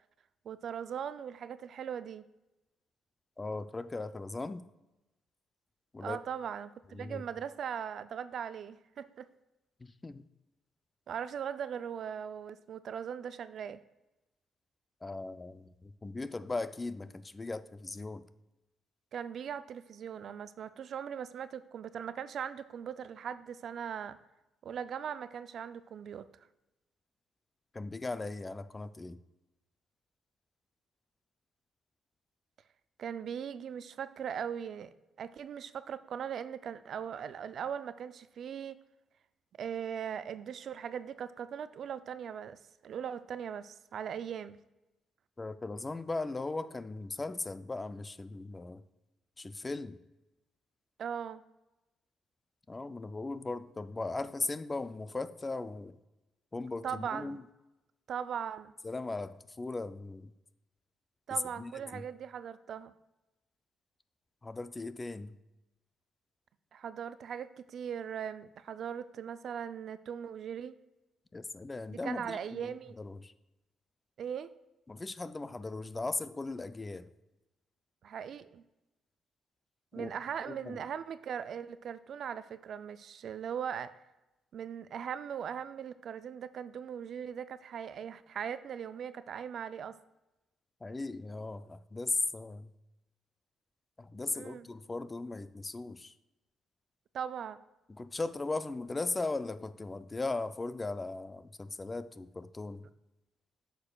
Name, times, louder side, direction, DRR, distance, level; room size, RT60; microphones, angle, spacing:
voice 1, 0.5-2.2 6.0-9.3 11.1-13.8 19.1-24.2 24.6-26.3 33.0-34.9 35.2-38.8 39.6-44.6 51.0-51.4 56.8-57.4 58.1-58.7 61.3-62.9 66.7-70.8 71.9-73.0 74.2-74.5 78.0-78.6 79.9-83.9 84.5-90.0 94.3-94.7 97.1-97.6, right 8 dB, 60° right, 13 dB, 0.4 m, -39 dB
voice 2, 3.4-4.6 5.9-6.2 6.9-7.2 9.8-10.2 15.0-18.2 27.7-29.2 45.4-48.8 49.4-50.0 52.7-56.0 56.5-57.4 58.8-60.3 61.6-62.0 64.4-65.3 71.3-73.3 74.9-77.1 79.9-80.1 80.5-80.8 90.8-92.7 94.0-96.1 97.9-102.8, left 3 dB, 25° left, 13 dB, 0.4 m, -38 dB
9.6 x 6.8 x 2.3 m, 0.99 s
cardioid pair, 90°, 0 cm